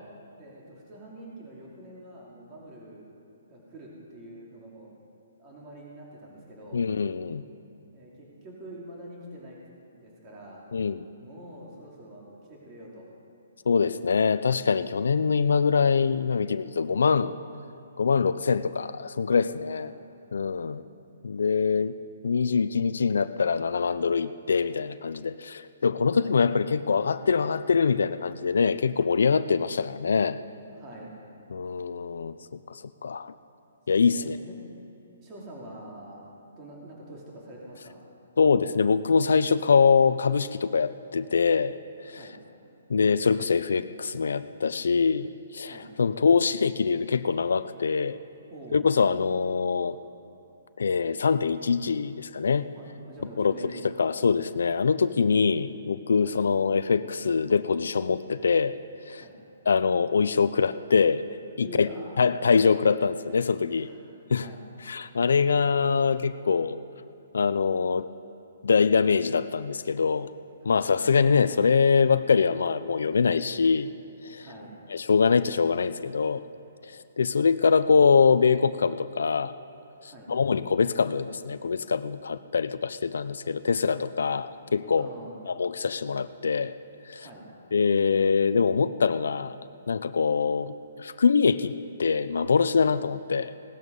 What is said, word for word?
えー、と普通半減期の翌年はもうバブルが来るっていうのがもうアノマリになってたんですけど、うんうんえー、結局いまだに来てないですから、うん、もうそろそろあの来てくれよと。そうですね。確かに去年の今ぐらい今見てみるとごまん、ごまんろくせんとか、そんくらいですね。うん。で、にじゅういちにちになったらななまんドルいってみたいな感じで。でもこの時もやっぱり結構上がってる上がってるみたいな感じでね、結構盛り上がってましたからね。はい。うーん、そっかそっか。いや、いいっすね。翔さんはどんな、なんか投資とかされてますか？そうですね。僕も最初顔、株式とかやってて、で、それこそ エフエックス もやったし、その投資歴で言うと結構長くて、それこそあの、えー、さんてんいちいちですかね。この時とか、そうですね。あの時に僕、その エフエックス でポジション持ってて、あの、お衣装食らって、一回退場食らったんですよね、その時。あれが結構、あの、大ダメージだったんですけど、まあさすがにね、そればっかりはまあもう読めないし、しょうがないっちゃしょうがないんですけど、で、それからこう、米国株とか、主に個別株ですね、個別株を買ったりとかしてたんですけど、テスラとか結構儲けさせてもらって、で、でも思ったのが、なんかこう、含み益って幻だなと思って、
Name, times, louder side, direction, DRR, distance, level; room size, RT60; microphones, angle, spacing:
voice 1, 0.4-3.0 3.4-4.9 5.4-6.8 7.9-9.6 9.9-10.6 11.2-13.1 19.8-20.0 26.1-26.4 30.7-31.1 34.0-34.6 35.2-36.2 36.6-38.0 42.1-42.4 45.6-45.9 48.5-48.9 52.7-53.9 56.2-56.4 59.2-59.4 61.6-62.2 63.8-64.0 64.4-64.6 70.7-71.0 74.3-74.8 80.0-80.3 85.0-85.4 87.1-87.5, right 1 dB, 20° right, -4 dB, 2.9 m, -45 dB
voice 2, 6.7-7.4 10.7-11.0 13.7-17.4 18.0-19.9 20.3-20.8 21.2-22.0 22.2-30.4 31.5-32.3 32.7-33.3 33.9-34.4 38.4-41.8 42.0-42.3 42.9-48.2 48.7-50.0 50.8-52.7 53.4-53.5 53.8-58.8 59.1-59.2 59.7-61.2 61.6-61.9 62.2-63.9 64.3-64.5 64.9-66.8 67.3-68.1 68.6-70.3 70.6-73.9 74.2-74.5 74.9-76.4 76.9-79.5 80.0-85.1 85.5-86.7 87.1-87.3 87.7-89.6 89.9-91.7 92.0-93.5, left 5 dB, 80° left, 13 dB, 0.5 m, -24 dB
17.5 x 13.0 x 5.3 m, 2.8 s
hypercardioid pair, 165°, 0 cm